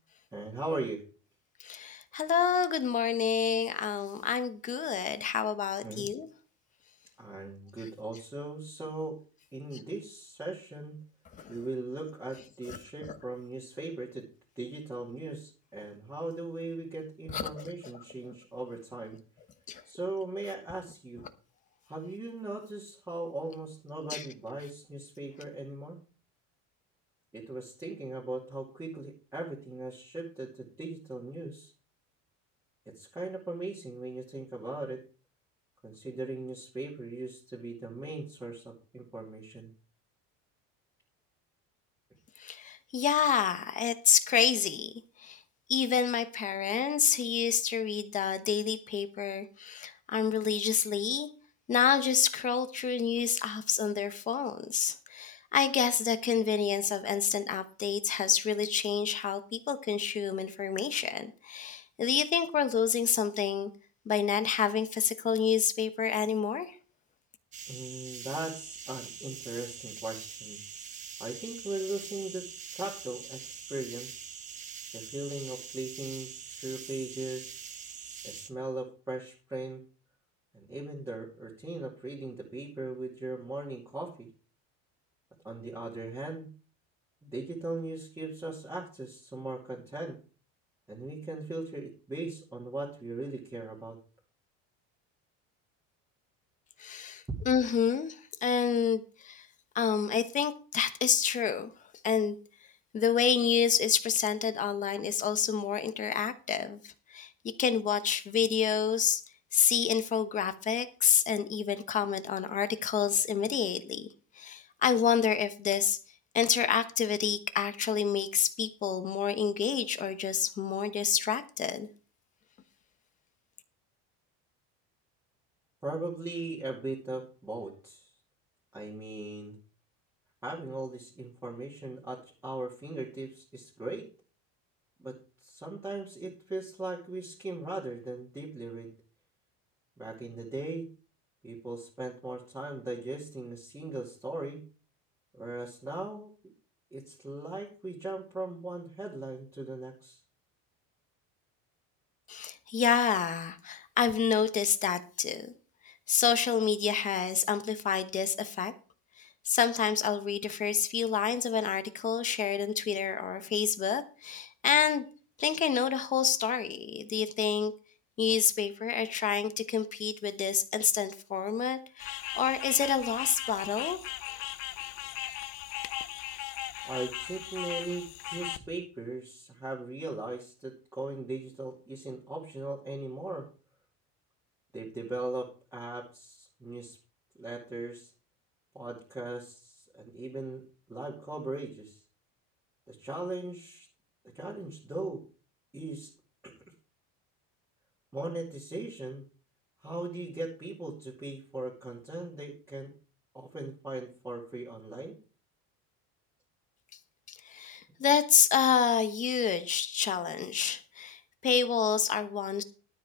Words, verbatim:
And how are you? Hello, good morning. Um, I'm good. How about And you? I'm good also. So, in this session, we will look at the shift from newspaper to digital news and how the way we get information changed over time. So, may I ask you, have you noticed how almost nobody buys newspaper anymore? It was thinking about how quickly everything has shifted to digital news. It's kind of amazing when you think about it, considering newspaper used to be the main source of information. Yeah, it's crazy. Even my parents, who used to read the daily paper um, religiously, now just scroll through news apps on their phones. I guess the convenience of instant updates has really changed how people consume information. Do you think we're losing something by not having physical newspaper anymore? Mm, that's an interesting question. I think we're losing the tactile experience, the feeling of flipping through pages, the smell of fresh print, and even the routine of reading the paper with your morning coffee. But on the other hand, digital news gives us access to more content, and we can filter it based on what we really care about. Mm-hmm. And Um, I think that is true. And the way news is presented online is also more interactive. You can watch videos, see infographics, and even comment on articles immediately. I wonder if this interactivity actually makes people more engaged or just more distracted. Probably a bit of both. I mean, having all this information at our fingertips is great, but sometimes it feels like we skim rather than deeply read. Back in the day, people spent more time digesting a single story, whereas now, it's like we jump from one headline to the next. Yeah, I've noticed that too. Social media has amplified this effect. Sometimes I'll read the first few lines of an article shared on Twitter or Facebook and think I know the whole story. Do you think newspapers are trying to compete with this instant format, or is it a lost battle? I think many newspapers have realized that going digital isn't optional anymore. They've developed apps, newsletters, podcasts, and even live coverages. The challenge, the challenge though, is monetization. How do you get people to pay for content they can often find for free online? That's a huge challenge. Paywalls are one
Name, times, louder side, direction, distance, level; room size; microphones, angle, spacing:
voice 1, 0.3-1.0 5.8-6.1 7.2-9.2 9.5-11.0 11.5-14.3 14.6-19.2 19.8-21.3 21.9-26.0 27.3-31.7 32.9-35.0 35.8-39.7 67.7-70.6 71.2-74.2 74.9-77.6 78.2-79.8 80.5-84.3 85.4-86.5 87.2-90.2 90.9-94.0 125.8-128.1 128.7-129.5 130.4-134.1 135.0-138.9 140.0-140.9 141.4-144.6 145.4-146.3 146.9-150.2 176.8-183.5 184.7-187.0 187.3-188.1 188.7-192.0 192.9-193.9 194.3-195.2 195.7-196.1 196.4-196.5 198.1-199.2 199.8-202.9 203.3-205.2, right 2 dB, 10° right, 2.5 m, -39 dB
voice 2, 1.6-6.3 9.7-9.8 11.3-11.5 12.7-12.8 17.3-17.7 19.7-19.8 24.1-24.3 42.4-44.9 45.2-45.4 45.7-51.3 51.7-63.7 64.0-66.8 96.8-99.5 99.7-101.7 102.0-102.4 102.9-107.3 107.6-109.2 109.5-116.0 116.3-121.9 152.3-155.5 155.8-158.7 159.2-165.0 165.4-167.7 168.2-174.3 207.3-212.6, left 8 dB, 25° left, 1.0 m, -28 dB
sound 1, 67.5-78.5, right 7 dB, 25° right, 1.1 m, -44 dB
sound 2, 172.0-178.6, left 17 dB, 65° left, 0.7 m, -38 dB
12.5 x 7.8 x 4.7 m
cardioid pair, 170°, 31 cm